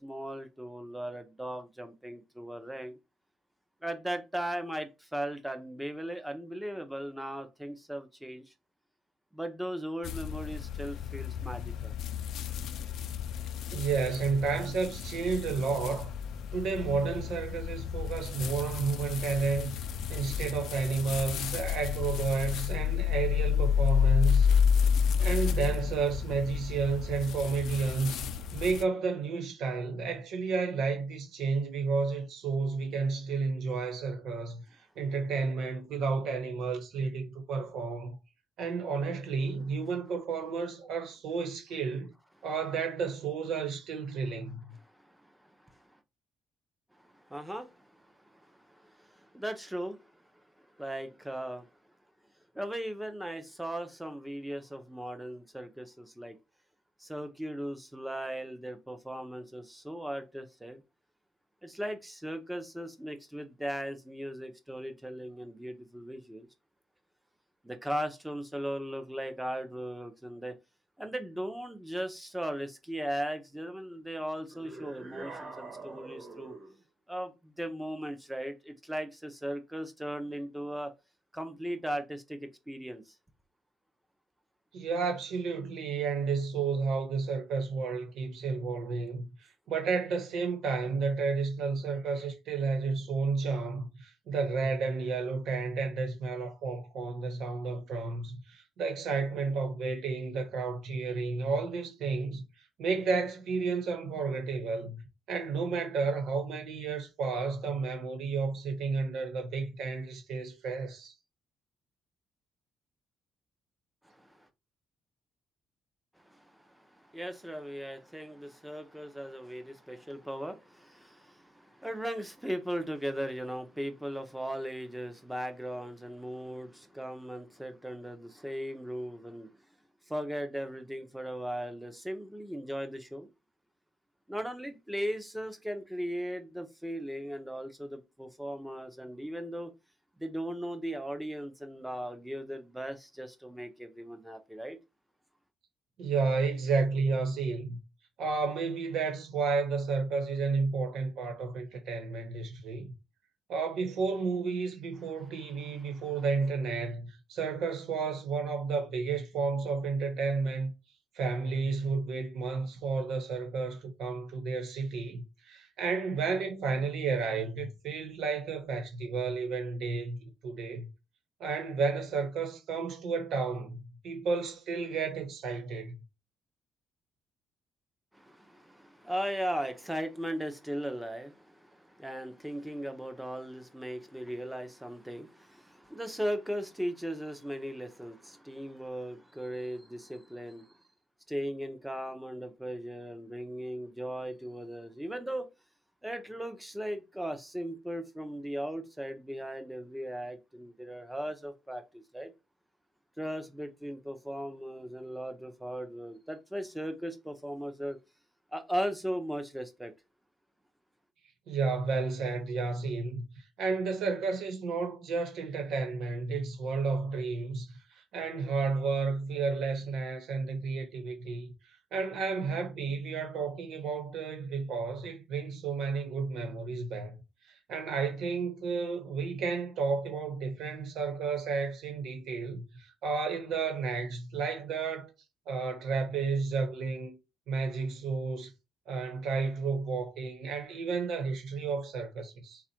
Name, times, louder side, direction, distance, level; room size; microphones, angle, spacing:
voice 1, 0.0-3.0 3.8-8.4 9.3-11.9 45.0-45.9 47.0-50.1 50.6-51.7 52.5-56.4 57.0-60.8 61.6-66.5 67.6-70.5 71.0-76.5 77.1-80.9 81.3-83.1 114.0-114.5 116.2-129.6 130.1-133.3 134.3-139.7 140.2-144.8 155.9-156.1 178.1-190.8 191.3-195.5 196.0-202.3 203.2-208.0 208.5-209.9, equal, 5° right, 0.6 m, -38 dB
sound 1, 10.0-28.8, left 7 dB, 70° left, 0.4 m, -30 dB
voice 2, 13.7-16.1 16.5-19.8 20.1-24.5 25.2-28.3 28.5-34.6 34.9-38.2 38.6-42.1 42.4-44.7 84.7-89.3 89.7-102.4 102.8-105.0 105.3-111.1 146.0-147.8 148.2-152.9 153.5-160.7 161.1-170.9 171.4-176.0 211.5-213.2 213.6-221.5 221.9-227.1 227.5-235.1 235.5-237.1 237.5-238.5 238.9-242.6, right 4 dB, 70° right, 1.2 m, -32 dB
sound 2, 74.5-76.8, right 3 dB, 30° right, 1.2 m, -45 dB
4.1 x 2.4 x 4.3 m
cardioid pair, 165°, 0 cm